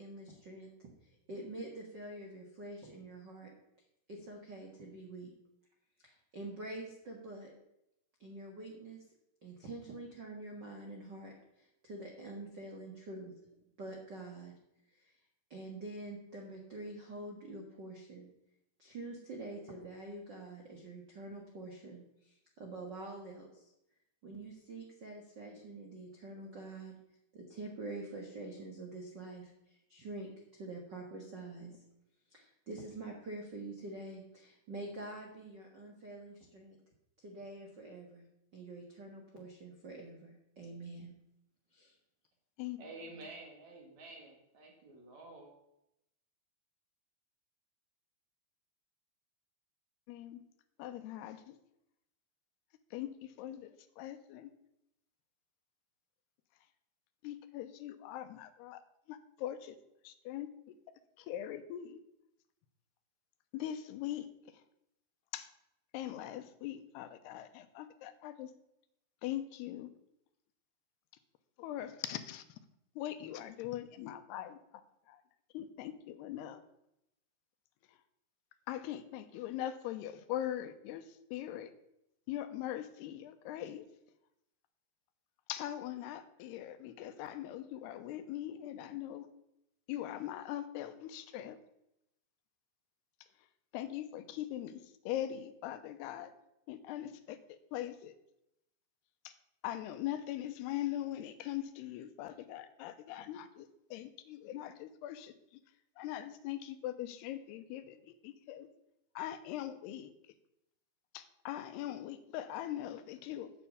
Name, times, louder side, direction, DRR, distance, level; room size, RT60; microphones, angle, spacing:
voice 1, 0.0-3.5 4.1-5.3 6.0-7.6 8.2-9.0 9.4-13.3 13.8-14.5 14.9-15.1 15.5-18.3 18.8-23.7 24.2-26.9 27.3-31.7 32.3-36.8 37.2-38.2 38.5-41.1 41.7-41.9, right 2 dB, 70° right, 0 dB, 1.0 m, -46 dB
voice 2, 42.8-45.5, right 2 dB, 50° right, 0 dB, 3.1 m, -50 dB
voice 3, 50.1-50.4 50.8-51.6 52.9-54.5 57.2-58.8 59.1-59.8 60.0-60.5 61.2-62.0 63.5-64.3 65.3-65.5 65.9-68.5 69.2-69.9 71.6-72.4 73.0-74.8 75.1-75.2 75.5-76.6 78.7-81.7 82.3-83.9 85.5-89.3 89.9-91.6 93.7-96.3 96.7-98.2 99.3-99.4 99.6-105.3 106.0-108.7 109.2-110.1 111.1-113.5, left 12 dB, 90° left, 11 dB, 2.8 m, -41 dB
9.3 x 6.9 x 8.4 m, 0.83 s
omnidirectional pair, 4.7 m